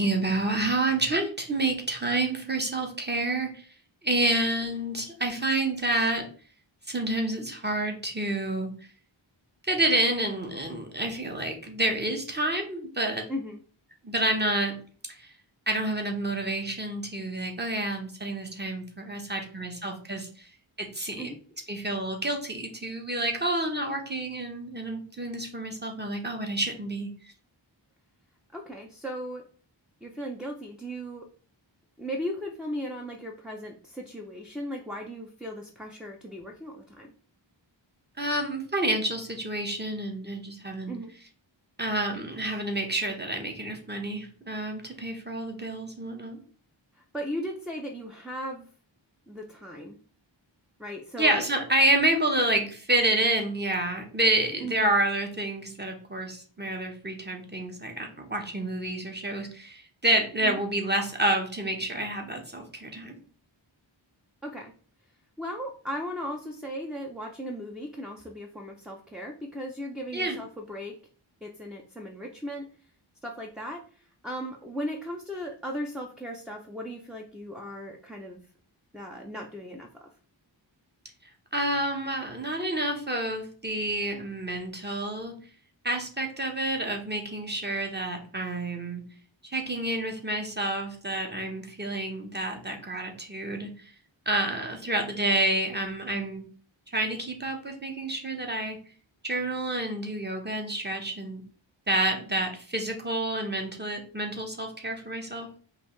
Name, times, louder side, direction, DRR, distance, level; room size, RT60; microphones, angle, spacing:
voice 1, 0.0-3.6 4.0-6.2 6.9-8.7 9.7-13.2 14.0-14.7 15.1-15.3 15.7-20.5 20.8-21.3 21.7-27.3 38.2-40.9 41.8-46.4 51.2-63.2 70.1-70.4 81.5-85.3 85.8-89.0 89.5-93.7 94.3-96.4 96.9-98.8 99.2-101.4 101.9-105.5, right 1 dB, 20° right, 2 dB, 1.0 m, -29 dB
voice 2, 13.3-13.6 21.2-21.4 28.5-29.4 30.0-31.3 32.0-37.1 40.9-41.1 47.1-48.7 49.3-50.0 50.8-51.4 54.6-54.8 60.4-60.6 64.4-64.7 65.4-71.0 71.4-72.7 73.2-73.8 74.2-78.4 78.9-80.1, equal, ahead, 0 dB, 0.6 m, -37 dB
5.3 x 2.7 x 3.1 m, 0.42 s
wide cardioid pair, 45°, 48 cm